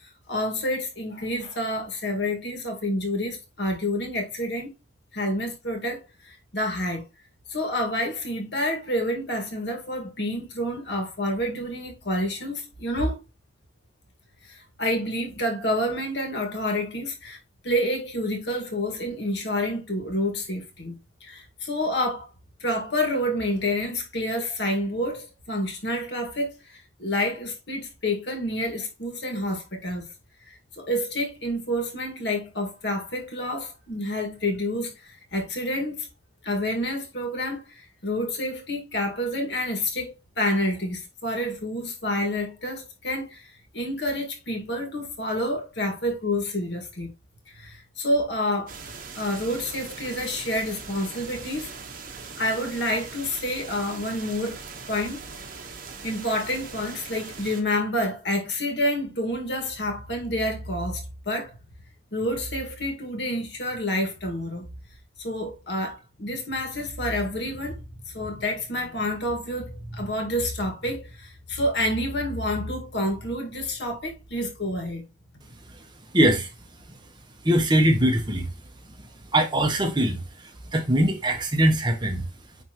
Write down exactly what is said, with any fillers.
Also, it's increased the severities of injuries uh, during accident. Helmets protect the head. So, uh, while seatbelt prevent passenger for being thrown uh, forward during a collisions, you know, I believe the government and authorities play a critical role in ensuring to road safety. So, a proper road maintenance, clear signboards, functional traffic, light speed breaker near schools and hospitals. So, strict enforcement like of traffic laws help reduce accidents, awareness program, road safety, capital and strict penalties for a rules violators can encourage people to follow traffic rules seriously. So, uh, uh, road safety is a shared responsibility. I would like to say uh, one more point, important points like remember, accident don't just happen; they are caused. But road safety today ensure life tomorrow. So, uh, this message for everyone. So that's my point of view about this topic. So, anyone want to conclude this topic? Please go ahead. Yes, you said it beautifully. I also feel that many accidents happen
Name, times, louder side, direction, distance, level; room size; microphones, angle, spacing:
voice 1, 0.3-4.7 5.1-7.1 7.5-13.2 14.4-17.4 17.6-20.9 21.2-22.3 22.6-30.0 30.5-36.1 36.4-47.1 47.5-48.7 49.2-51.7 52.4-54.6 54.9-55.2 56.0-61.6 62.1-64.7 65.2-75.1, left 1 dB, 70° left, 1.9 m, -28 dB
sound 1, 48.7-57.6, right 5 dB, 50° right, 1.2 m, -40 dB
voice 2, 76.1-76.5 76.9-77.0 77.4-78.5 78.8-78.9 79.3-82.2, right 1 dB, 25° right, 1.1 m, -22 dB
9.7 x 3.3 x 3.0 m
head